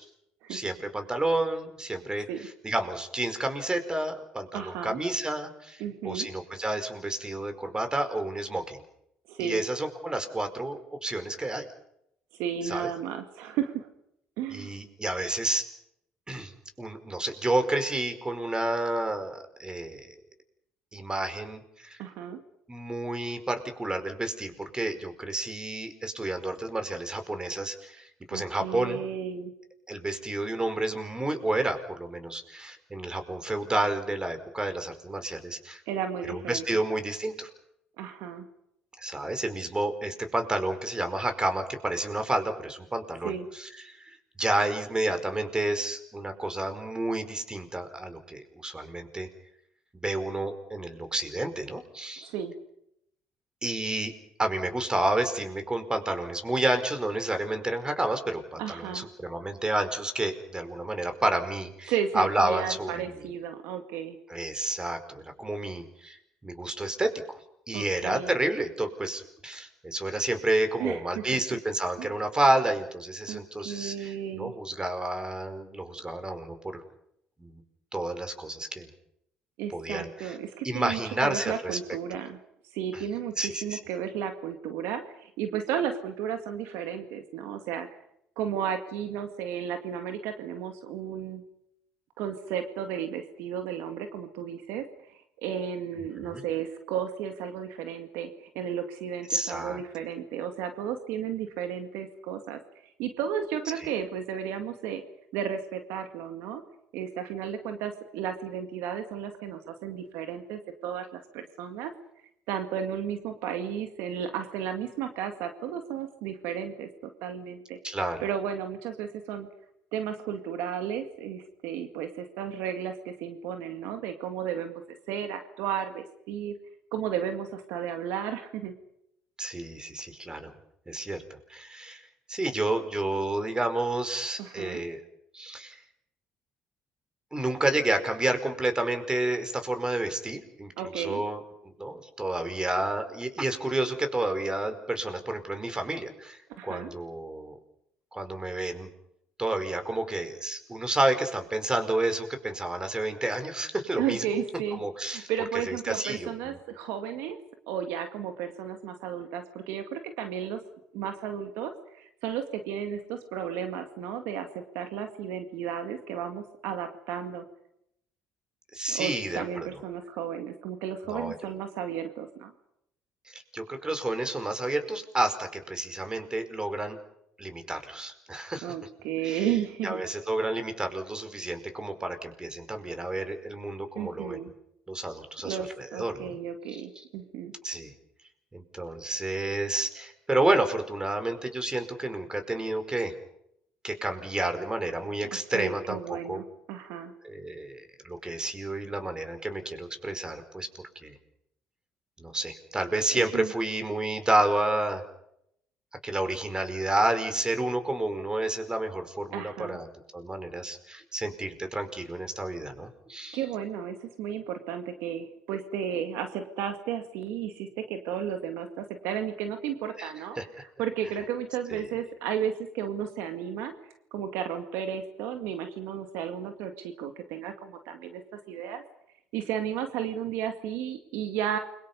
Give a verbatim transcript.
Siempre pantalón, siempre, Sí. digamos, jeans, camiseta, pantalón, Ajá. camisa, o si Ujú. no, pues ya es un vestido de corbata o un smoking. Y Sí. esas son como las cuatro opciones que hay, Sí, ¿sabes? nada más. Y y a veces, un no sé, yo crecí con una, eh, imagen Ajá. muy particular del vestir, porque yo crecí estudiando artes marciales japonesas y, pues, en Japón Okey. el vestido de un hombre es muy o era, por lo menos, en el Japón feudal de la época de las artes marciales, Era muy era un vestido diferente. muy distinto, Ajá. ¿sabes? El mismo este pantalón que se llama hakama, que parece una falda, pero es un pantalón. Sí. Ya inmediatamente es una cosa muy distinta a lo que usualmente ve uno en el occidente, ¿no? Sí. Y a mí me gustaba vestirme con pantalones muy anchos, no necesariamente eran hakamas, pero pantalones Ajá. supremamente anchos que de alguna manera para mí Se hablaban sentía sobre mi parecido. Okey. exacto, era como mi mi gusto estético. Y era Okey. terrible, to pues, eso era siempre como mal visto y pensaban que era una falda, y entonces eso entonces, ¿no? Okey. Juzgaban lo juzgaban a uno por, mm, todas las cosas que podían Exacto. Es que tiene mucho que ver imaginarse al la respecto. cultura. Sí, tiene Sí, sí, muchísimo sí. que ver la cultura y, pues, todas las culturas son diferentes, ¿no? O sea, como aquí, no sé, en Latinoamérica tenemos un concepto del vestido del hombre, como tú dices, en, no Ujú. sé, Escocia es algo diferente, en el occidente es algo Exacto. diferente, o sea, todos tienen diferentes cosas y todos yo creo Sí. que, pues, deberíamos de de respetarlo, ¿no? Este, a final de cuentas, las identidades son las que nos hacen diferentes de todas las personas, tanto en un mismo país, en l hasta en la misma casa, todos somos diferentes totalmente. Claro. Pero bueno, muchas veces son temas culturales, este, y pues estas reglas que se imponen, ¿no? De cómo debemos de ser, actuar, vestir, cómo debemos hasta de hablar. Sí, sí, sí, claro, es cierto. Sí, yo yo, digamos, Ajá. eh nunca llegué a cambiar completamente esta forma de vestir, Okey. incluso, ¿no? Todavía y y es curioso que todavía personas, por ejemplo, en mi familia, Ajá. cuando cuando me ven, todavía como que s uno sabe que están pensando eso que pensaban hace veinte años, lo mismo, Okey, sí. como, Pero, ¿por por qué se viste ejemplo, así? O ¿personas como jóvenes o ya como personas más adultas? Porque yo creo que también los más adultos son los que tienen estos problemas, ¿no? De aceptar las identidades que vamos adaptando. O Sí, de también acuerdo. personas jóvenes, como que los No, jóvenes yo son más abiertos, ¿no? yo creo que los jóvenes son más abiertos hasta que precisamente logran limitarlos. Okey. Y a veces logran limitarlos lo suficiente como para que empiecen también a ver el mundo como lo ven Ujú. los adultos a su Los alrededor, ¿no? okey, okey. Ujú. Sí. Entonces, pero bueno, afortunadamente yo siento que nunca he tenido que que cambiar de manera muy Okey, extrema qué tampoco, bueno. Ajá. eh, lo que he sido y la manera en que me quiero expresar, pues porque, no sé, tal vez siempre Sí. fui muy dado a a que la originalidad y ser uno como uno es, es la mejor fórmula para, Ajá. de todas maneras, sentirte tranquilo en esta vida, ¿no? Qué bueno, eso es muy importante que, pues, te aceptaste así, hiciste que todos los demás te aceptaran y que no te importa, ¿no? Porque creo que muchas Sí. veces hay veces que uno se anima como que a romper esto, me imagino, no sé, algún otro chico que tenga como también estas ideas y se anima a salir un día así y ya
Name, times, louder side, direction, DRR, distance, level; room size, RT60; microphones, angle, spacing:
voice 1, 0.5-2.3 2.6-8.8 9.4-11.6 12.6-12.9 14.5-15.7 16.3-16.5 16.8-20.1 20.9-22.0 22.7-29.0 29.9-35.8 36.3-37.5 39.0-49.3 49.9-52.3 53.6-54.1 54.4-63.0 64.3-67.4 67.7-76.8 77.4-77.6 77.9-78.9 79.7-80.4 80.6-81.8 82.9-83.1 83.4-83.8 96.2-96.4 99.3-99.8 117.8-118.2 129.4-130.5 130.9-132.0 132.3-135.0 135.3-135.8 137.3-141.4 141.8-147.6 148.1-148.9 149.4-154.4 154.7-155.3 155.6-156.3 168.7-169.7 171.1-171.3 173.3-177.0 177.4-178.7 179.2-179.5 179.8-184.4 184.9-186.4 186.9-187.0 187.6-187.9 188.5-193.1 193.8-196.4 197.2-200.7 200.9-201.2 202.2-205.0 206.0-209.9 210.1-213.4 220.0-220.1 220.4-220.5 221.7-221.9, right 2 dB, 20° right, 9 dB, 4.8 m, -30 dB
voice 2, 4.5-5.0 5.8-6.3 9.3-9.6 12.4-13.9 14.4-14.8 22.0-22.4 28.3-29.5 35.9-36.6 38.0-38.5 43.2-43.5 52.2-52.6 58.6-59.1 61.9-64.2 67.7-68.3 70.8-71.4 72.0-72.1 73.3-74.5 79.6-82.4 82.7-87.9 88.4-91.4 92.2-102.6 103.0-105.0 105.3-106.6 106.9-111.9 112.5-117.8 118.2-119.5 119.9-124.8 125.1-126.5 126.9-128.7 134.4-134.8 140.8-141.2 146.5-146.9 154.0-154.8 155.1-157.4 157.7-160.6 160.9-167.4 168.9-172.5 178.6-180.0 184.0-184.5 185.4-187.5 195.2-197.1 203.1-203.5 209.3-209.8 213.3-220.4 220.8-223.7 224.1-228.2 228.5-228.8 229.3-231.6, right 9 dB, 80° right, 7 dB, 2.0 m, -33 dB
29.0 x 23.5 x 5.4 m, 0.76 s
supercardioid pair, 65°, 4 cm